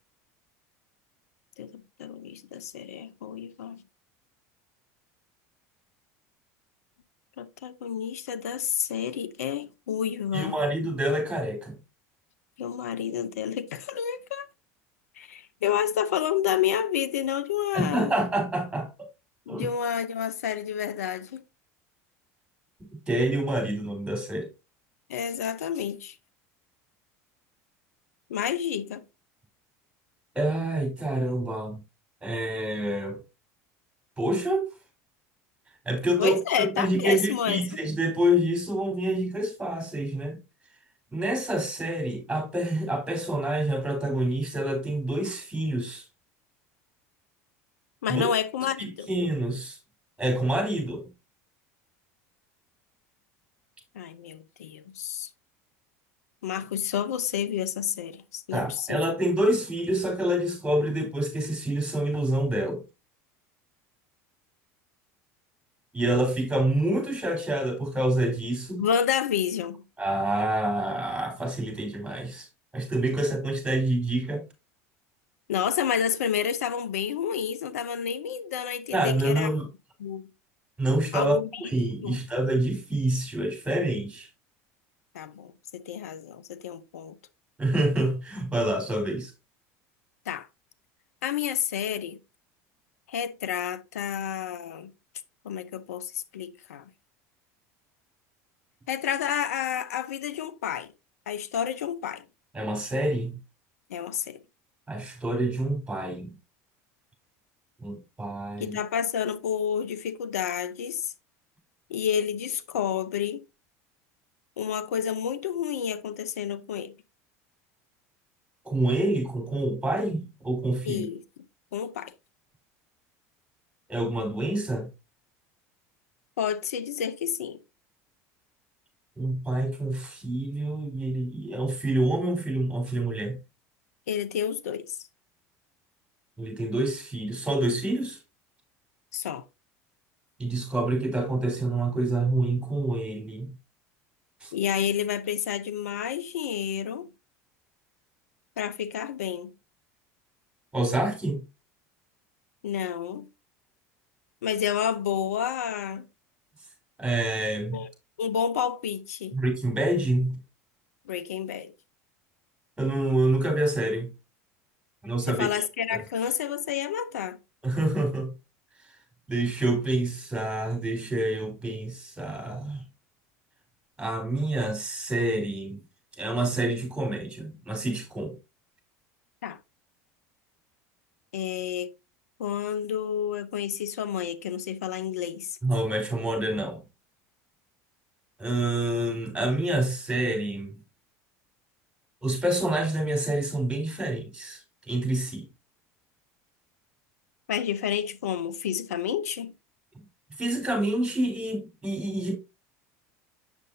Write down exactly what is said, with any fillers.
del protagonista serie ruiva. O protagonista da série é ruiva. E o marido dela é careca. E o marido dela é careca. Eu acho que tá falando da minha vida e não de uma, de uma, de uma série de verdade. Kelly e o marido, o nome da série. É, exatamente. Mais dica. Ai, caramba. É... Poxa, é porque eu Pois tô é, procurando tá dicas péssimo essa. difíceis. Depois disso vão vir as dicas fáceis, né? Nessa série, a, per- a personagem, a protagonista, ela tem dois filhos. Mas não é com o Dois marido. pequenos. É com o marido. Ai, meu Deus. Marcos, só você viu essa série. Isso não é Tá. possível. Ela tem dois filhos, só que ela descobre depois que esses filhos são ilusão dela. E ela fica muito chateada por causa disso. WandaVision. Ah, facilitei demais. Mas também com essa quantidade de dica. Nossa, mas as primeiras estavam bem ruins. Não tava nem me dando a Ah, entender que era não, algo, não estava algo ruim, místico. estava difícil, é diferente. Tá bom, você tem razão. Você tem um ponto. Vai lá, sua vez. Tá. A minha série retrata. Como é que eu posso explicar? Retrata a, a, a vida de um pai. A história de um pai. É uma série? É uma série. A história de um pai. Um Que pai. tá passando por dificuldades e ele descobre uma coisa muito ruim acontecendo com ele. Com ele? Com, com o pai? Ou com o filho? Isso, com o pai. É alguma doença? Pode-se dizer que sim. Um pai com um filho e ele. É um filho homem ou um filho, uma filha mulher? Ele tem os dois. Ele tem dois filhos. Só dois filhos? Só. E descobre que tá acontecendo uma coisa ruim com ele. E aí ele vai precisar de mais dinheiro para ficar bem. Ozark? Não. Mas é uma boa. É. Um bom palpite. Breaking Bad? Breaking Bad. Eu, não, eu nunca vi a série. Não Se sabia que falasse que era era. câncer, você ia matar. Deixa eu pensar, deixa eu pensar. A minha série é uma série de comédia, uma sitcom. Tá. É quando eu conheci sua mãe, é que eu não sei falar inglês. How I Met Your Mother, não. Ahn, a minha série. Os personagens da minha série são bem diferentes entre si. Mas diferente como? Fisicamente? Fisicamente e, e- e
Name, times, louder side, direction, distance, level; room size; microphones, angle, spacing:
voice 1, 1.6-3.8 7.4-10.6 12.6-14.5 15.2-18.1 19.5-21.4 25.1-26.2 28.3-29.0 36.2-37.6 48.0-49.1 53.9-55.3 56.4-59.1 68.8-69.8 75.5-79.5 80.0-80.3 81.1-81.6 82.0-82.2 85.1-87.2 90.3-90.5 91.2-92.2 93.1-94.9 95.4-96.9 98.9-100.9 101.3-102.2 103.9-104.4 108.6-111.1 111.9-113.4 114.6-117.0 120.9-121.2 121.7-122.1 126.4-127.6 134.1-135.0 139.1-139.4 144.5-147.1 148.6-149.5 152.6-153.3 154.4-156.1 157.7-157.9 158.2-159.4 161.1-161.7 165.3-167.4 179.4-179.6 181.3-181.9 182.4-185.6 197.5-199.5, left 9 dB, 90° left, 0.7 m, -30 dB
voice 2, 10.3-11.8 17.7-18.9 19.5-19.7 23.1-24.5 30.3-31.8 32.2-33.2 34.2-34.7 35.9-40.4 41.1-46.0 48.1-48.3 48.8-49.8 50.2-51.0 58.5-62.8 65.9-68.9 70.0-72.5 72.7-74.4 78.9-79.7 80.8-84.3 87.6-89.3 102.5-103.4 104.9-106.3 107.8-108.8 118.6-121.0 123.9-124.9 129.2-133.4 136.4-138.2 140.4-143.5 144.4-144.5 150.7-151.4 157.0-157.8 159.3-160.4 162.8-164.1 165.0-165.6 165.9-166.0 167.6-168.3 169.3-172.8 174.0-175.8 176.2-178.3 185.6-186.8 188.4-190.8 192.2-194.6 194.9-195.4 200.4-202.3, right 1 dB, 10° right, 4.1 m, -27 dB
8.1 x 6.7 x 2.7 m
hypercardioid pair, 90°, 8 cm